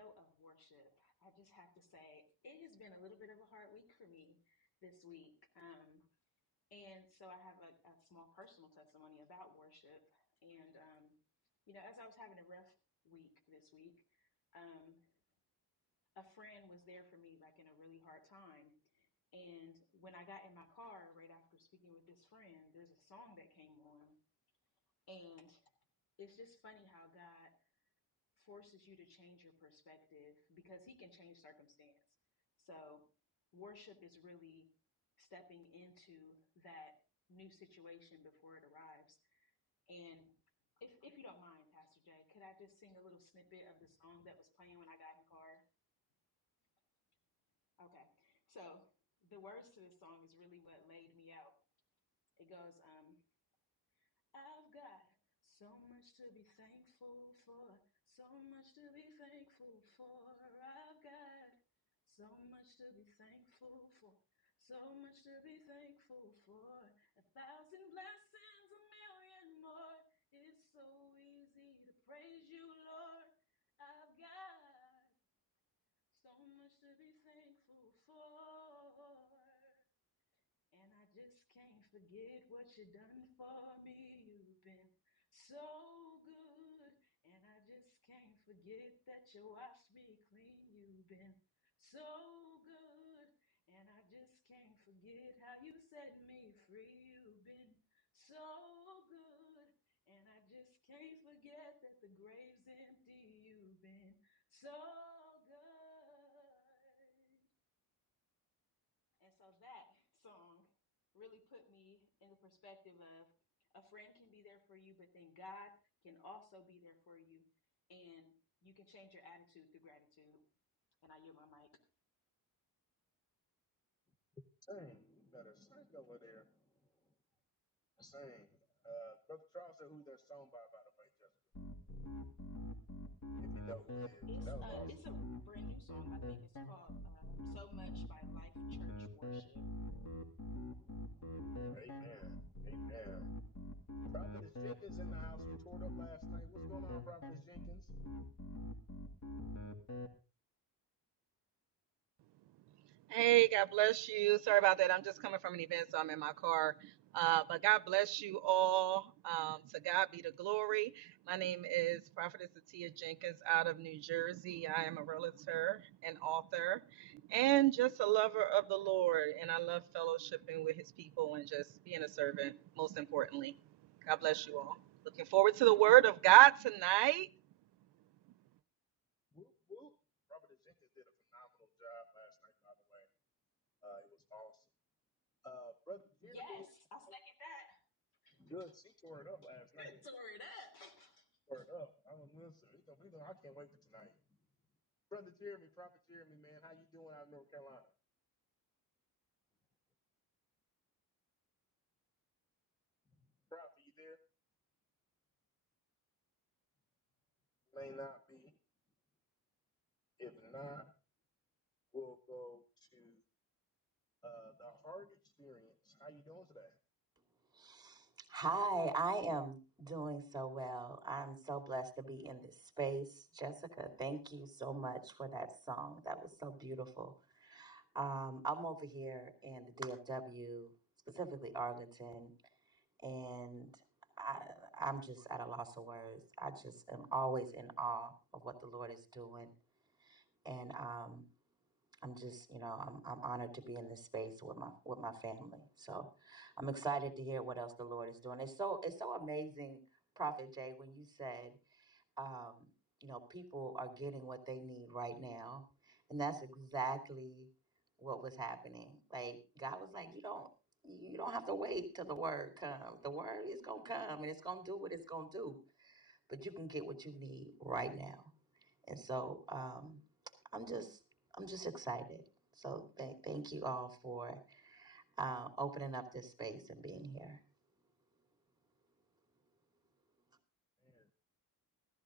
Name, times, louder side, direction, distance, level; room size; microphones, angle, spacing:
voice 1, 0.0-6.0 6.7-11.1 11.7-12.7 13.0-15.1 16.1-24.1 25.1-25.6 26.2-27.5 28.4-32.0 32.6-33.0 33.5-34.7 35.2-37.0 37.3-39.5 39.9-40.3 40.8-45.6 47.8-48.9 49.2-51.5 52.4-53.2 54.3-55.2 55.4-57.8 58.1-61.6 62.1-70.0 70.3-73.3 73.8-75.1 76.2-79.8 80.7-91.3 91.8-99.7 100.1-107.5 109.2-110.7 111.1-113.3 113.7-115.7 116.0-117.4 117.9-118.3 118.6-120.4 121.0-121.7 134.3-139.6 186.2-187.8 188.2-188.7 189.8-191.3, left 3 dB, 65° left, 3.2 m, -57 dB
voice 2, 124.7-126.6 128.0-128.6 128.8-131.3 133.4-134.9 140.8-143.5 144.0-147.9 179.3-179.9 180.3-181.0 181.3-183.1 183.8-184.6 185.4-186.7 188.4-190.0 191.5-194.2 195.1-197.9 203.5-204.2 207.7-208.6 210.2-210.9 211.9-213.2 214.2-216.8 280.8-281.1, equal, 10° left, 0.8 m, -53 dB
sound 1, 131.5-150.1, left 1 dB, 45° left, 2.6 m, -45 dB
voice 3, 153.1-162.5 162.7-173.5 174.0-174.8 175.1-177.3, right 17 dB, 90° right, 0.6 m, -32 dB
voice 4, 217.5-227.1 227.4-230.7 231.1-232.3 233.0-233.7 234.2-239.5 240.0-241.2 242.0-249.8 250.2-251.5 251.9-252.6 253.0-257.5 258.0-260.5 260.8-268.3 268.9-270.0 270.5-271.0 271.3-272.2 272.5-277.4, right 3 dB, 10° right, 2.6 m, -43 dB
15.5 x 14.0 x 3.8 m
cardioid pair, 155°, 40 cm